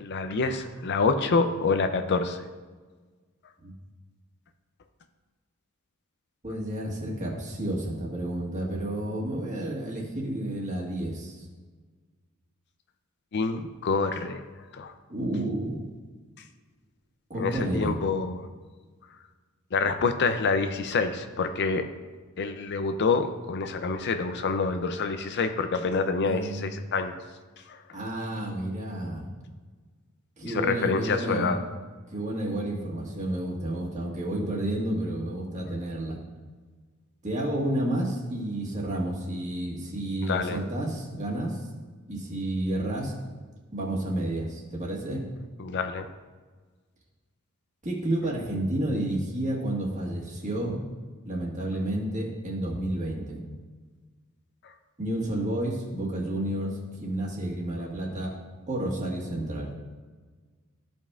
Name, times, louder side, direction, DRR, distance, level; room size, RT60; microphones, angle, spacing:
voice 1, 0.0-2.4 13.3-14.4 14.7-14.9 17.4-18.5 19.7-21.9 22.4-27.1 27.7-27.8 30.4-31.6 40.2-40.6 45.6-46.1, left 4 dB, 55° left, 8 dB, 0.5 m, -27 dB
voice 2, 6.4-11.4 15.1-15.9 17.3-18.0 26.2-26.7 27.9-29.3 30.4-31.6 32.1-36.2 37.2-41.6 42.1-43.1 43.7-45.2 47.8-50.8 51.2-53.4 55.0-58.3 58.7-59.7, right 1 dB, 35° right, -3 dB, 1.7 m, -30 dB
13.5 x 5.3 x 2.5 m, 1.4 s
head